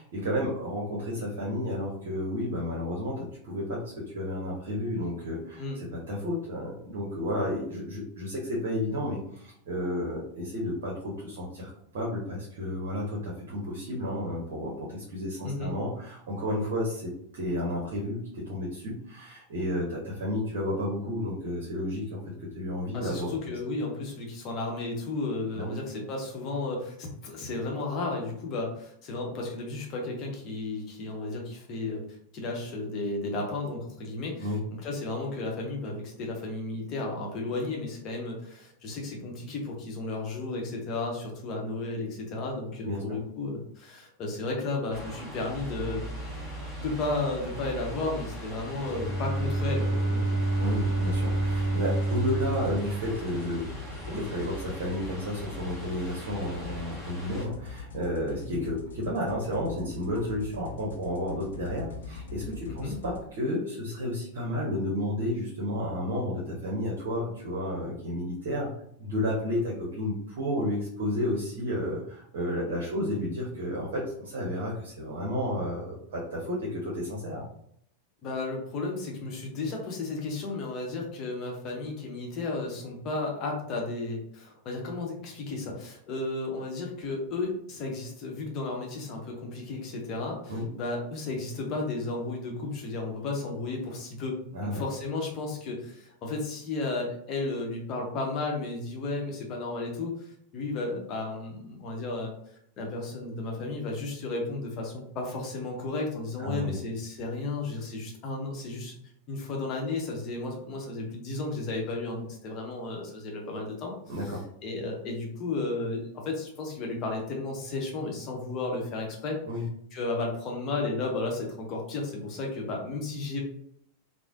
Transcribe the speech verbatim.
et quand même rencontrer sa famille alors que oui, bah, malheureusement toi tu pouvais pas parce que tu avais un imprévu donc heu, Mmh. c'est pas de ta faute, hein. Donc voilà et je je je sais que c'est pas évident mais heu, essaie de pas trop te sentir coupable parce que voilà, toi tu as fait tout le possible, hein, pour pour t'excuser Mmh mh. sincèrement. Encore une fois, c'était un imprévu qui t'est tombé dessus et heu, ta ta famille, tu la vois pas beaucoup donc heu, c'est logique en fait que tu aies eu envie Bah, c'est d'avoir surtout que oui, en plus, vu qu'ils sont à l'armée et tout, heu, on va dire que c'est pas souvent, heu, c c'est vraiment rare et du coup, bah, c'est vraiment parce que d'habitude, je suis pas quelqu'un qui qui, on va dire, qui fait, heu, qui lâche, des des «lapins» donc entre guillemets. oui, Donc là, c'est vraiment que la famille, bah, vu que c'était la famille militaire, alors un peu éloignée, mais c'est quand même, je sais que c'est compliqué pour qu'ils ont leurs jours et cetera, surtout à Noël et cetera. Donc heu, bien pour le sûr. coup, heu, bah, c'est vrai que là, bah, je me suis permis de de pas de pas aller la voir, mais c'était vraiment, heu, pas contre elle, quoi, pour le coup. Oui, bien sûr. Bah, au-delà, heu, du fait, heu, de peut-être aller voir sa famille comme ça sans son autorisation, entre guillemets, heu, ce qui est que qui est pas mal, hein, c'est vraiment c'est une c'est une bonne solution. Après on pourra en voir d'autres derrière. Est-ce que tu Mmh penses mh. pas que ce serait aussi pas mal de demander justement à un membre de ta famille, à toi, tu vois, heu, qui est militaire, de l'appeler ta copine pour lui exposer aussi, heu heu, la la chose et lui dire que en fait, ça, elle verra que c'est vraiment, heu, pas de ta faute et que toi tu es sincère. Bah, le problème, c'est que je me suis déjà posé cette question, mais on va dire que ma famille qui est militaire, heu, sont pas aptes à des on va dire, comment expliquer ça? Heu, on va dire que eux, ça existe vu que dans leur métier, c'est un peu compliqué et cetera, Oui. bah, eux, ça existe pas des embrouilles de couple. Je veux dire, on peut pas s'embrouiller pour si peu. Ah Donc ouais. forcément, je pense que en fait, si, heu, elle, heu, lui parle pas mal, mais elle dit: «Ouais, mais c'est pas normal et tout», lui, il va bah, mmh, on va dire, heu, la personne de ma famille va juste lui répondre de façon pas forcément correcte en disant: Ah «Ouais, mais ouais. c'est c'est rien, je veux dire, c'est juste un an, c'est juste une fois dans l'année». Ça faisait moi moi, ça faisait plus de dix ans que je les avais pas vus, hein, donc c'était vraiment, heu, ça faisait pas mal de temps D'accord. et heu et du coup, heu, en fait, je pense qu'il va lui parler tellement sèchement, mais sans vouloir le faire exprès, Oui. qu'elle va le prendre mal et là, bah, là, ça va être encore pire. C'est pour ça que, bah, même si j'ai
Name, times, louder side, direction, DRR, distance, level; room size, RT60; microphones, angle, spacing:
voice 1, 0.0-23.3 25.5-25.7 34.4-34.6 42.8-43.0 50.6-53.7 53.9-68.7 69.0-77.5 90.5-90.7 94.5-94.8 106.4-106.7 114.1-114.4 119.4-119.6, left 1 dB, 55° right, -4 dB, 0.7 m, -32 dB
voice 2, 22.9-32.0 32.3-46.1 46.8-50.2 54.1-54.2 58.3-58.6 62.7-63.0 78.2-102.3 102.8-109.0 109.3-113.9 114.2-114.3 114.6-119.4 119.9-123.4, left 2 dB, 35° left, 0 dB, 0.8 m, -33 dB
sound 1, 44.9-57.5, right 1 dB, 5° left, 1.0 m, -41 dB
Bowed string instrument, 48.8-53.7, right 2 dB, 10° right, 1.5 m, -28 dB
Ogre Chase, 51.9-63.2, left 4 dB, 65° left, 0.4 m, -43 dB
3.1 x 2.0 x 2.4 m, 0.69 s
figure-of-eight pair, 90°, 0 cm